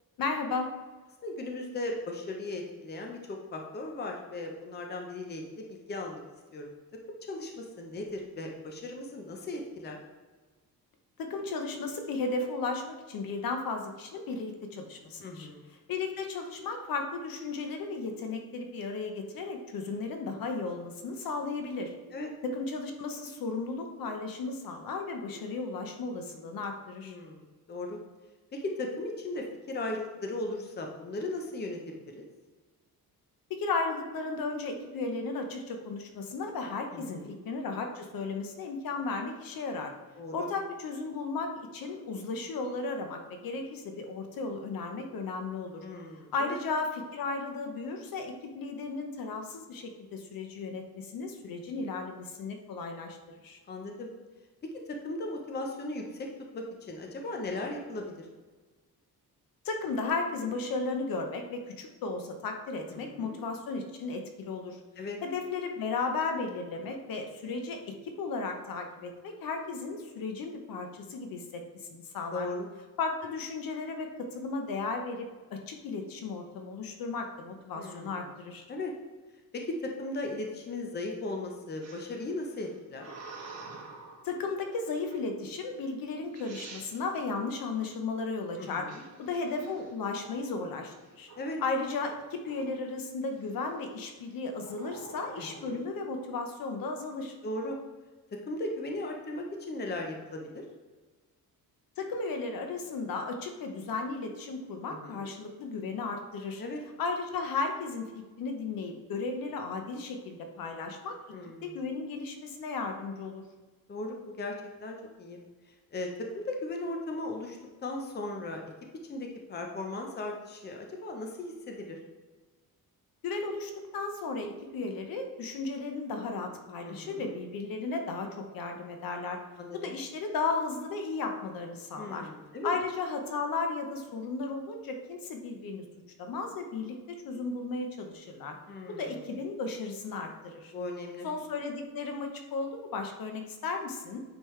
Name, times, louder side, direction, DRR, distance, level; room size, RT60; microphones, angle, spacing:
voice 1, 0.2-0.7 11.2-15.5 15.9-21.9 22.4-27.2 33.5-37.2 37.4-39.9 40.3-45.9 46.3-53.2 53.4-53.6 59.6-64.8 65.2-71.6 71.9-72.5 73.0-78.6 84.2-88.9 89.2-91.3 91.6-97.4 102.0-106.6 107.0-111.2 111.6-113.4 123.2-129.4 129.7-132.3 132.6-135.8 136.2-138.6 138.9-140.7 141.2-144.2, left 3 dB, 65° left, 4 dB, 1.0 m, -35 dB
voice 2, 1.2-6.2 6.5-6.8 7.1-10.0 15.2-15.6 22.1-22.3 27.0-28.0 28.5-32.2 36.9-37.3 40.2-40.5 45.8-46.6 53.7-54.1 54.9-56.3 56.5-58.3 63.1-63.4 65.0-65.2 72.3-72.7 77.7-78.3 78.7-78.9 79.5-83.1 88.6-89.0 91.4-91.6 95.4-95.8 97.4-97.8 98.4-100.6 104.9-105.3 106.6-106.8 111.3-111.7 113.9-114.5 114.8-115.4 115.9-118.6 119.1-122.0 126.8-127.3 129.6-130.0 132.0-132.8 138.7-139.1 140.7-141.3, left 2 dB, 25° left, 2 dB, 0.8 m, -37 dB
sound 1, 81.8-84.3 85.1-85.5 86.1-86.2 86.3-86.9 88.9-90.5 91.0-91.4 91.7-92.9 93.4-93.8 94.6-95.6, right 4 dB, 40° right, 1.9 m, -48 dB
8.9 x 5.3 x 3.2 m, 1.3 s
cardioid pair, 180°, 37 cm